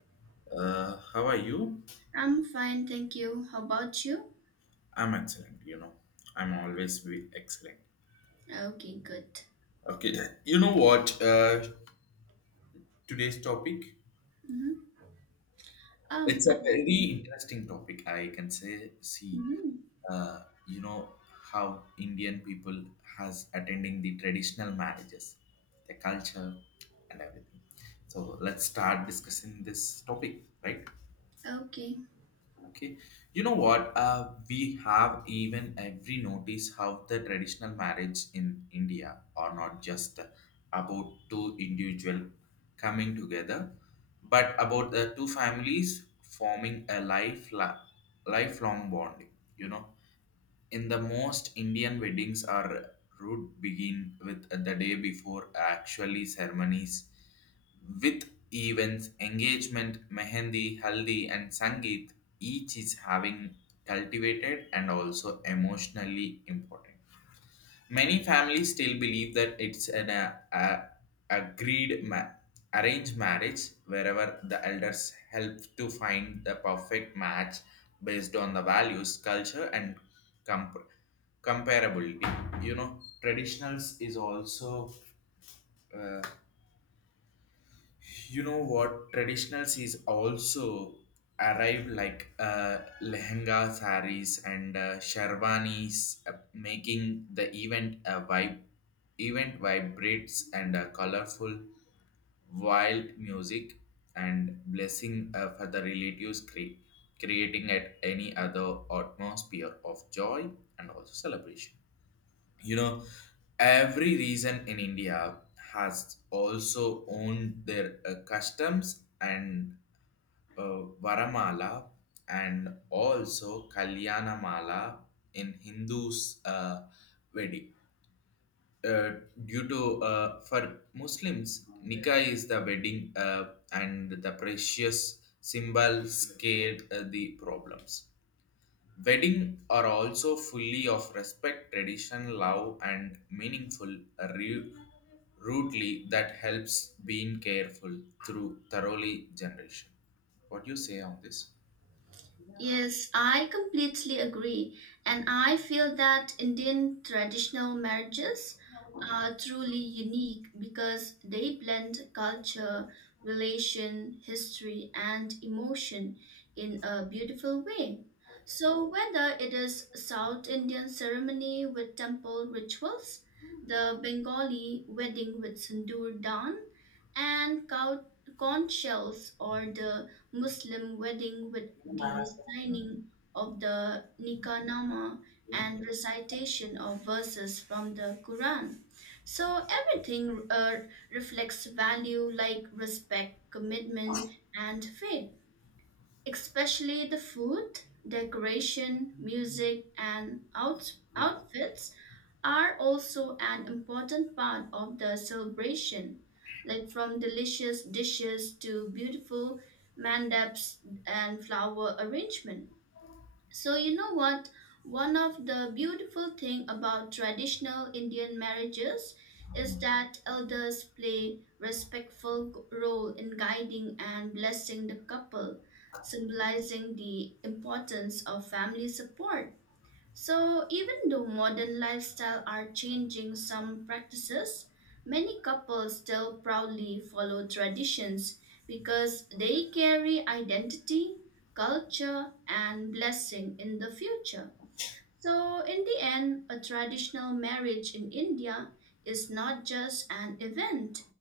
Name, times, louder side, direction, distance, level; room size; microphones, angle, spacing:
voice 1, 0.5-2.0 5.0-5.9 6.4-7.7 9.8-11.8 13.1-13.9 16.3-19.5 20.0-25.3 26.0-26.6 27.1-27.4 27.8-30.9 32.6-33.1 33.3-40.3 40.7-42.3 42.8-43.7 44.3-46.0 46.4-47.8 48.3-49.3 49.6-49.9 50.7-52.9 53.2-57.0 57.8-62.0 62.4-63.5 63.9-66.8 67.9-70.9 71.3-72.3 72.7-77.6 78.0-80.0 80.5-80.8 81.4-85.0 85.9-86.3 88.0-91.0 91.4-98.6 99.2-101.7 102.5-103.7 104.2-106.7 107.2-111.7 112.6-113.3 113.6-116.0 116.3-118.9 119.2-119.8 120.6-121.9 122.3-125.0 125.3-126.9 127.3-127.7 128.8-135.1 135.4-138.0 139.0-144.8 145.4-149.8 150.5-151.5 152.5-152.6 158.7-159.1 173.4-173.6 181.9-182.3 182.6-182.8 184.3-184.5 185.5-185.7 194.1-194.3 201.2-201.3 206.5-206.6 213.0-213.2 219.5-219.8 225.9-226.1 244.8-245.0, left 7 dB, 60° left, 0.3 m, -32 dB
voice 2, 2.1-4.2 8.5-9.4 14.4-15.1 15.6-16.4 16.9-17.0 19.3-19.8 31.4-32.0 152.1-152.2 152.6-168.0 168.3-173.2 173.6-176.7 177.1-178.0 178.4-183.0 183.3-185.2 185.5-194.3 194.5-195.3 196.3-197.7 198.0-206.1 206.4-209.6 210.0-212.6 213.5-229.5 230.2-234.6 235.1-241.2 241.6-244.5 244.8-248.7 249.1-251.0, right 4 dB, 70° right, 0.6 m, -33 dB
2.6 x 2.4 x 3.1 m
head